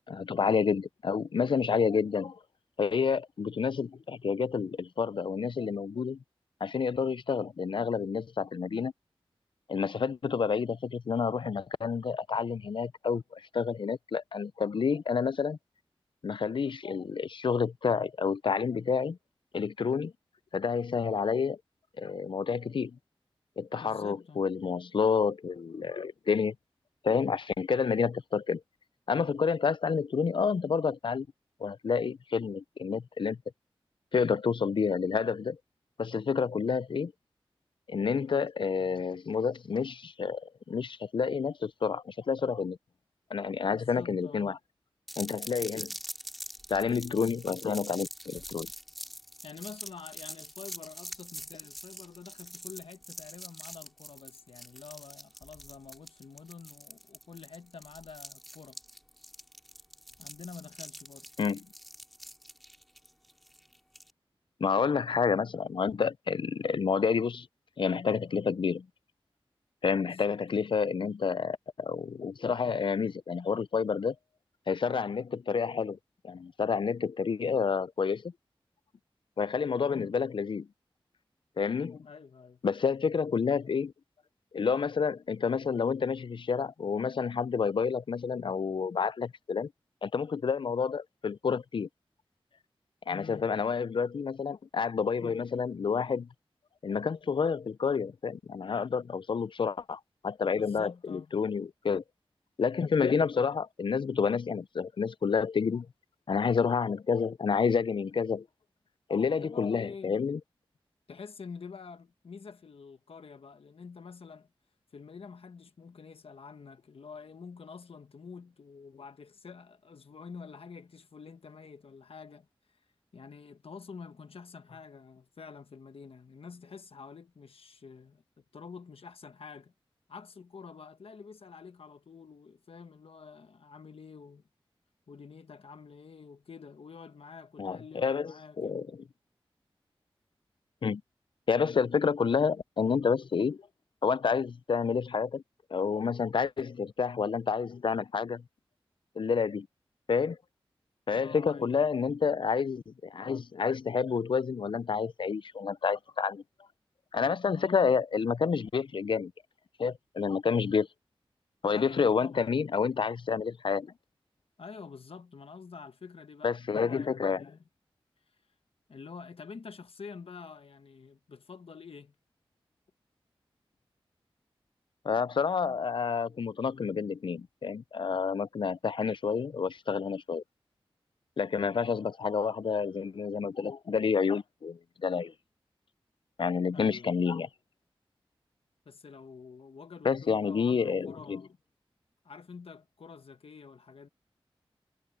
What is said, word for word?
هتبقى عاليه جدا، او مثلا مش عاليه جدا، فهي بتناسب احتياجات ال- الفرد او الناس اللي موجوده عشان يقدروا يشتغلوا، لان اغلب الناس بتاعت المدينه المسافات بتبقى بعيده. فكره ان انا اروح المكان ده اتعلم هناك او اشتغل هناك، لا أنا طب ليه انا مثلا ما اخليش ال- الشغل بتاعي او التعليم بتاعي الكتروني؟ فده هيسهل عليا آه، مواضيع كتير، التحرك بالظبط اه. والمواصلات والدنيا، فاهم؟ عشان كده المدينه بتختار كده. اما في القريه انت عايز تتعلم الكتروني، اه انت برضه هتتعلم وهتلاقي خدمه النت اللي انت تقدر توصل بيها للهدف ده. بس الفكره كلها في ايه؟ ان انت آه، اسمه ده مش آه، مش هتلاقي نفس السرعه، مش هتلاقي سرعه النت. انا يعني انا عايز افهمك ان بالظبط الاثنين اه. واحد. انت هتلاقي هنا تعليم الكتروني وهتلاقي هنا تعليم الكتروني. يعني مثلا ع- يعني الفايبر ابسط مثال، الفايبر ده دخل في كل حته تقريبا ما عدا القرى، بس يعني اللي هو خلاص بقى موجود في المدن و- وكل حته ما عدا القرى. عندنا ما دخلش برضه. مم. ما اقول لك حاجه مثلا، ما انت ال- المواضيع دي بص، هي محتاجه تكلفه كبيره، فاهم؟ محتاجه تكلفه ان انت، وبصراحه هي ميزه يعني حوار الفايبر ده هيسرع النت بطريقه حلوه، يعني هيسرع النت بطريقه كويسه، وهيخلي الموضوع بالنسبه لك لذيذ، فاهمني؟ ايوه ايوه. بس هي الفكره كلها في ايه؟ اللي هو مثلا انت مثلا لو انت ماشي في الشارع ومثلا حد باي باي لك مثلا او بعت لك استلام، انت ممكن تلاقي الموضوع ده في الكوره كتير. يعني مثلا امم. فاهم، انا واقف دلوقتي مثلا قاعد بباي باي مثلا لواحد، المكان صغير في القريه، فاهم؟ انا هقدر اوصل له بسرعه حتى بعيدا بقى بالظبط اه. الكتروني وكده. لكن في المدينه بصراحه الناس بتبقى ناسيه نفسها، الناس كلها بتجري، انا عايز اروح اعمل كذا، انا عايز اجي من كذا، الليله دي دي بقى كلها، ايه، فاهمني؟ تحس ان دي بقى ميزة في القرية بقى، لان انت مثلا في المدينة محدش ممكن يسأل عنك، اللي هو ايه ممكن اصلا تموت وبعد خس- اسبوعين ولا حاجة يكتشفوا ان انت ميت ولا حاجة. يعني التواصل ما بيكونش احسن حاجة فعلا في المدينة، يعني الناس تحس حواليك مش، الترابط مش احسن حاجة. عكس القرى بقى تلاقي اللي بيسأل عليك على طول وفاهم اللي هو عامل ايه و... ودنيتك عاملة ايه وكده، ويقعد معاك آه. والعيال هي يقعد بس معاك. مم. هي بس الفكره كلها ان انت بس ايه، هو انت عايز تعمل ايه في حياتك؟ او مثلا انت عايز ترتاح ولا انت عايز تعمل حاجه الليله دي، فاهم؟ فهي الفكره اه ايوه. كلها ان انت عايز عايز عايز تحب وتوازن، ولا انت عايز تعيش، ولا انت عايز تتعلم. انا مثلا الفكره هي المكان مش بيفرق جامد، يعني شايف ان المكان مش بيفرق، هو اللي بيفرق ايوه هو انت طبعا. مين او انت عايز تعمل ايه في حياتك. ايوه بالظبط، ما انا قصدي على الفكره دي بقى، بس اللي هي هو دي الفكره يعني. ان اللي هو إيه، طب انت شخصيا بقى يعني بتفضل ايه؟ آه، بصراحه آه، اكون متنقل ما بين الاثنين، فاهم؟ آه، ممكن ارتاح هنا شويه واشتغل هنا شويه، لكن ما ينفعش اثبت في حاجه واحده، زي زي ما قلت لك ده ليه عيوب وده له عيوب، يعني الاثنين مش ايوه كاملين يعني. بس لو وجدوا بس حلول يعني بقى دي وعملوا آه، الكرة، عارف انت الكرة الذكية والحاجات دي.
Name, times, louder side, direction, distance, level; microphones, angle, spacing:
voice 1, 0.1-2.4 2.8-6.2 6.6-8.9 9.7-15.6 16.2-19.2 19.5-20.1 20.5-21.6 22.0-23.0 23.6-26.5 27.0-28.6 29.1-31.3 31.6-33.4 34.1-35.6 36.0-37.1 37.9-42.8 43.3-44.6 45.2-45.9 46.7-48.7 61.4-61.6 64.6-67.5 67.8-68.9 69.8-74.1 74.7-76.0 76.2-78.3 79.4-80.7 81.6-82.1 82.6-83.9 84.5-89.7 90.0-91.9 93.1-96.3 96.8-102.0 102.6-105.9 106.3-108.5 109.1-110.4 137.6-138.3 138.6-138.9 140.8-141.0 141.5-143.6 144.0-145.4 145.7-148.4 149.2-149.7 150.1-150.4 151.1-156.4 157.1-159.3 159.8-160.9 161.6-163.9 166.4-167.5 175.0-180.4 181.4-185.3 186.4-187.5 190.0-191.4, left 6 dB, 60° left, 0.4 m, -29 dB
voice 2, 23.8-24.4 38.1-38.4 43.7-44.6 49.4-58.8 60.2-61.3 69.9-70.6 79.8-80.1 82.0-82.6 93.1-93.5 100.6-101.3 109.3-110.2 111.1-114.5 114.9-122.8 123.1-129.7 130.1-134.4 135.1-138.8 151.1-151.7 157.5-157.8 161.7-162.6 164.6-167.6 168.9-172.1 181.6-182.1 186.7-187.2 188.8-191.5 192.2-194.1, left 5 dB, 80° left, 1.2 m, -48 dB
sound 1, 45.1-64.1, equal, ahead, 2.1 m, -45 dB
wide cardioid pair, 70°, 10 cm